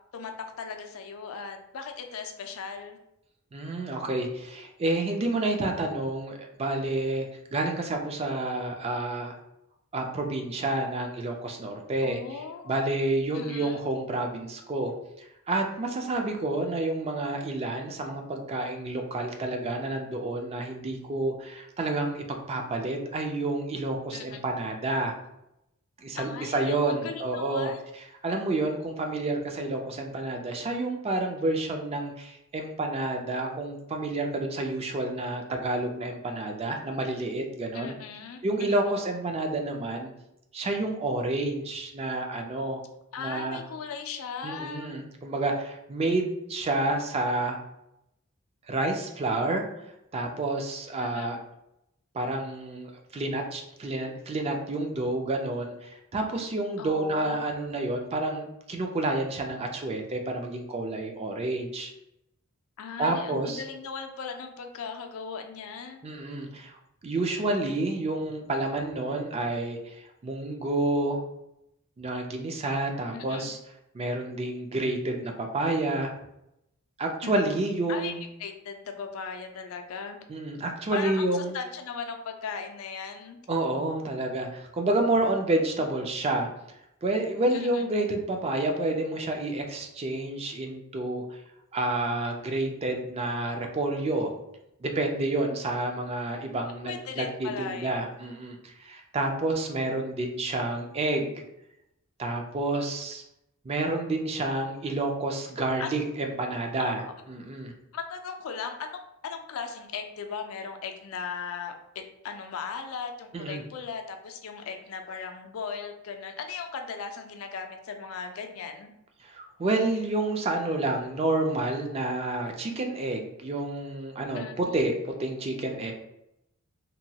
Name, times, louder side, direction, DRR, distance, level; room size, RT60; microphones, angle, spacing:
voice 1, 0.6-3.0 12.0-12.8 13.3-13.8 24.1-24.4 26.2-27.8 37.7-38.7 43.1-44.9 51.0-51.4 56.8-57.4 62.8-66.1 73.1-73.4 77.2-77.5 77.9-78.1 78.4-80.2 80.9-83.4 87.5-87.8 96.8-98.0 105.8-105.9 106.8-107.1 107.9-118.9 124.3-124.8, left 5 dB, 75° left, 5 dB, 0.4 m, -38 dB
voice 2, 3.5-9.4 9.9-12.2 12.6-14.9 15.2-25.1 26.0-27.7 28.2-37.9 38.4-40.1 40.5-42.8 43.2-43.6 44.4-47.6 48.7-49.6 50.1-51.4 52.1-61.9 63.0-63.6 66.0-66.8 67.0-71.2 72.0-73.6 73.9-76.1 77.0-78.2 80.3-81.5 83.5-86.5 87.0-91.4 91.7-94.3 94.8-101.4 102.2-103.2 103.6-107.0 107.3-107.7 113.3-113.6 119.2-125.9, right 2 dB, 30° right, 3 dB, 0.3 m, -29 dB
2.9 x 2.2 x 2.7 m, 0.84 s
head